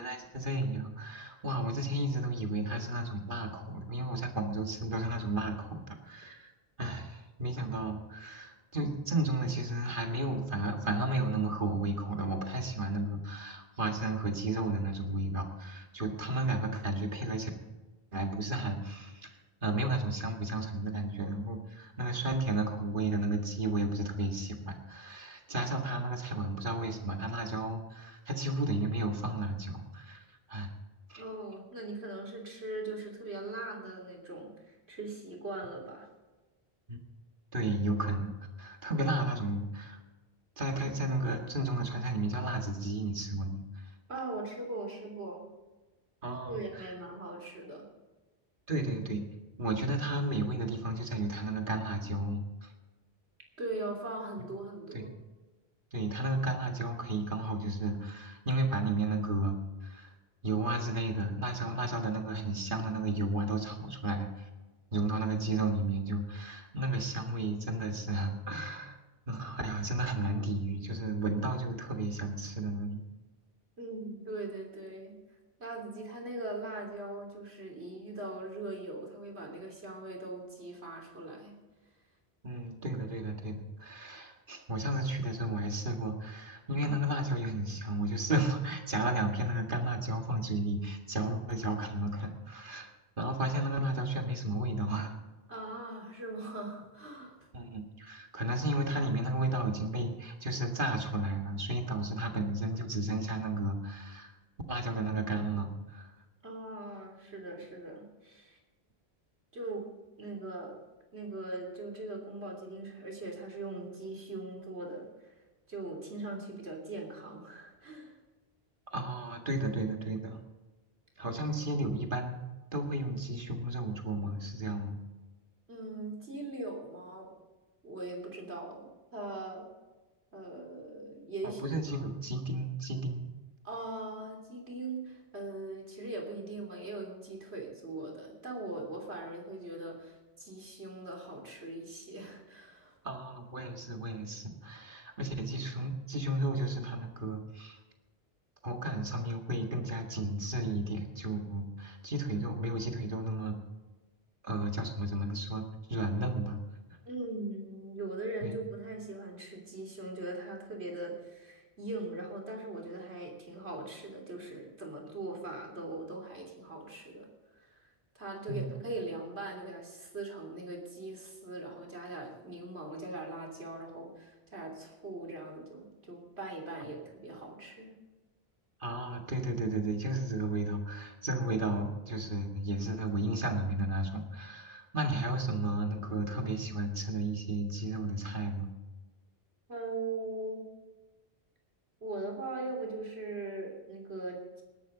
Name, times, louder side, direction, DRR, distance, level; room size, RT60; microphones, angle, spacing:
voice 1, 0.0-6.5 6.8-17.5 18.1-30.2 30.5-30.7 31.1-31.2 36.9-37.0 37.5-40.0 40.6-43.8 46.2-46.9 48.7-49.3 49.6-52.7 54.9-55.1 55.9-60.1 60.4-64.5 64.9-69.0 69.3-73.0 82.4-95.1 97.5-104.3 104.7-106.1 118.9-120.4 121.2-125.0 131.4-133.3 143.0-147.8 148.6-153.6 154.4-156.6 158.4-158.5 168.5-168.7 178.8-188.7, right 2 dB, 55° right, 4 dB, 2.1 m, -33 dB
voice 2, 31.2-36.1 44.1-45.4 46.4-47.9 53.6-55.1 73.8-75.2 75.6-81.5 95.5-97.4 106.4-108.6 109.5-109.9 110.2-110.8 111.1-115.3 115.7-118.1 121.3-121.4 125.7-127.3 127.8-129.7 130.3-131.6 131.9-132.0 133.6-143.0 157.0-167.3 167.6-167.9 168.1-178.0 189.7-190.7 192.0-194.6, right 2 dB, 90° right, 1 dB, 3.4 m, -40 dB
19.5 x 12.0 x 3.9 m, 1.2 s
omnidirectional pair, 1.1 m